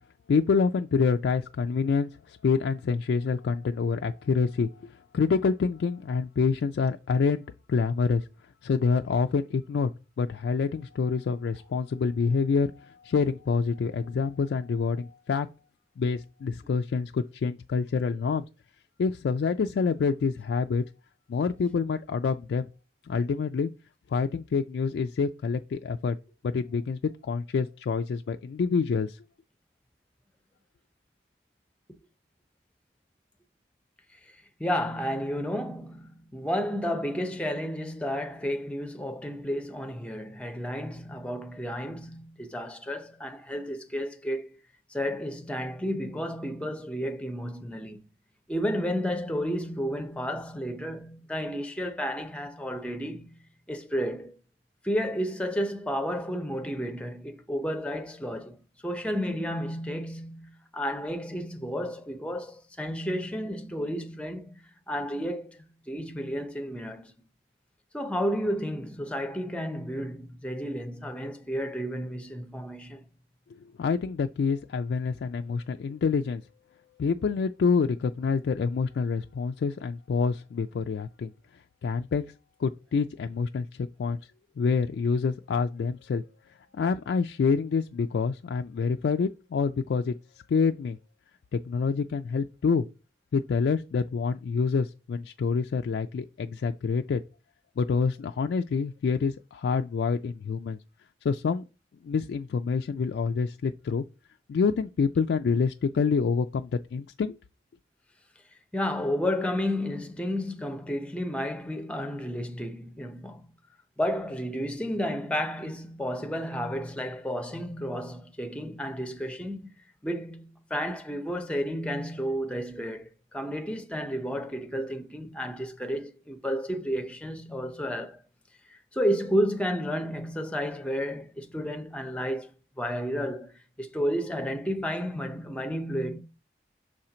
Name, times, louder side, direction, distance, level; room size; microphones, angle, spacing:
voice 1, 0.3-4.7 5.1-7.4 7.7-8.3 8.6-9.9 10.2-15.5 16.0-18.4 19.0-20.8 21.3-22.7 23.1-23.7 24.1-26.2 26.4-29.2 73.8-76.4 77.0-81.3 81.8-82.3 82.6-84.2 84.6-86.2 86.7-90.1 90.5-91.0 91.5-92.8 93.3-97.2 97.8-100.8 101.2-101.6 102.0-104.0 104.5-107.3, left 5 dB, 70° left, 0.3 m, -27 dB
voice 2, 34.2-44.6 44.9-48.0 48.5-54.4 54.8-67.1 67.9-73.1 108.7-113.5 114.0-119.7 120.0-128.2 128.7-132.5 132.8-136.2, equal, 5° left, 0.5 m, -32 dB
6.3 x 4.3 x 3.8 m
head